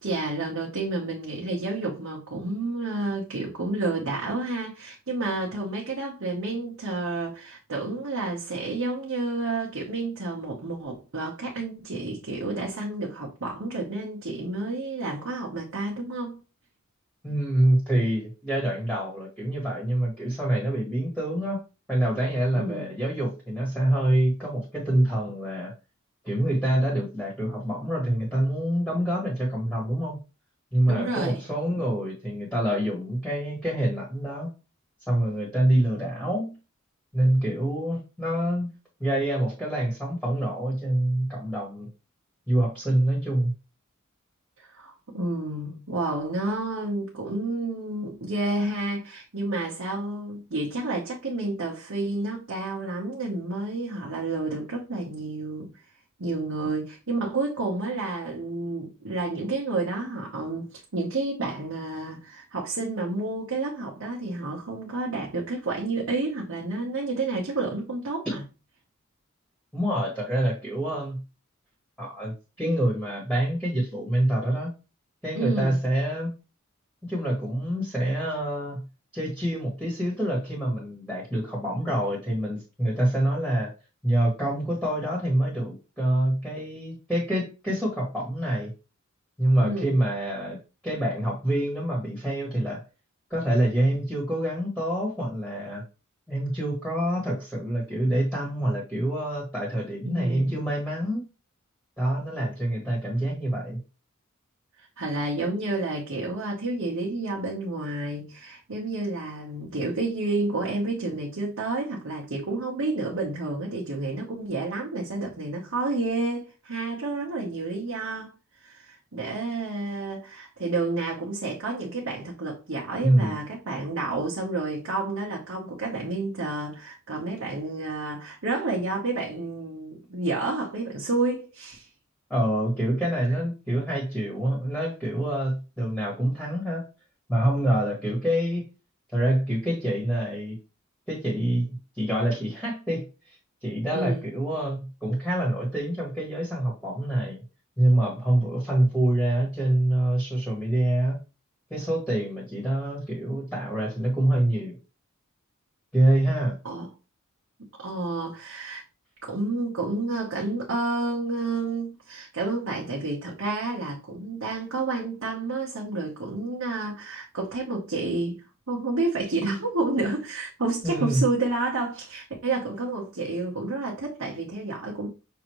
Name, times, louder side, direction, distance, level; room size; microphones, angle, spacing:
voice 1, 0.0-16.4 22.5-22.9 30.9-31.4 44.6-55.7 56.2-68.4 75.3-75.7 89.6-89.9 100.0-100.5 104.8-118.3 118.6-131.9 143.9-144.3 156.6-156.9 157.8-158.8 159.2-168.4 168.7-175.1, right 2 dB, 70° right, 1.0 m, -30 dB
voice 2, 17.2-21.6 21.9-25.7 26.2-30.2 30.7-34.5 35.1-36.5 37.1-38.7 39.0-41.9 42.5-43.5 69.7-71.2 72.0-74.7 75.2-76.3 77.0-78.8 79.1-83.7 84.0-88.7 89.4-90.6 90.8-92.8 93.3-95.8 96.3-101.2 102.0-103.8 123.0-123.4 132.3-136.9 137.3-138.7 139.1-140.6 141.1-141.7 142.0-147.4 147.8-151.2 151.7-154.8 155.9-156.6 170.8-171.2, right 1 dB, ahead, 1.4 m, -26 dB
5.9 x 2.6 x 3.1 m
head